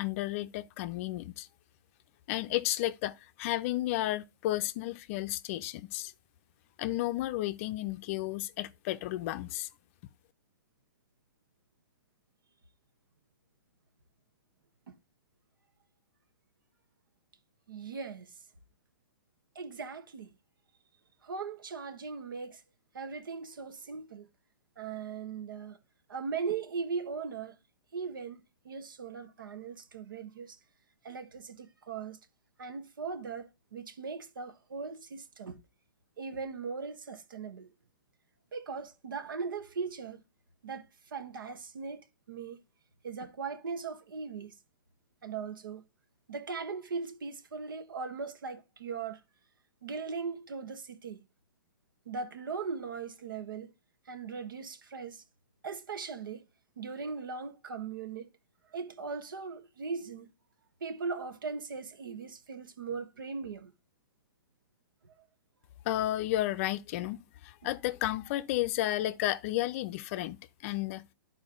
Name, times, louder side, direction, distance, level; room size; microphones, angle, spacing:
voice 1, 0.0-1.5 2.3-6.1 6.8-9.7 65.8-71.1, left 15 dB, 40° left, 0.5 m, -32 dB
voice 2, 17.7-18.3 19.5-20.3 21.2-22.6 22.9-24.3 24.8-25.8 26.1-27.6 27.9-30.6 31.0-32.2 32.6-35.6 36.2-37.7 38.5-40.2 40.6-42.6 43.0-44.6 45.2-45.8 46.3-49.2 49.8-51.2 52.0-53.7 54.0-55.2 55.6-56.4 56.8-58.3 58.7-60.3 60.8-63.7 65.0-65.1, right 5 dB, 75° right, 1.4 m, -39 dB
11.5 x 4.3 x 3.8 m
hypercardioid pair, 135°, 11 cm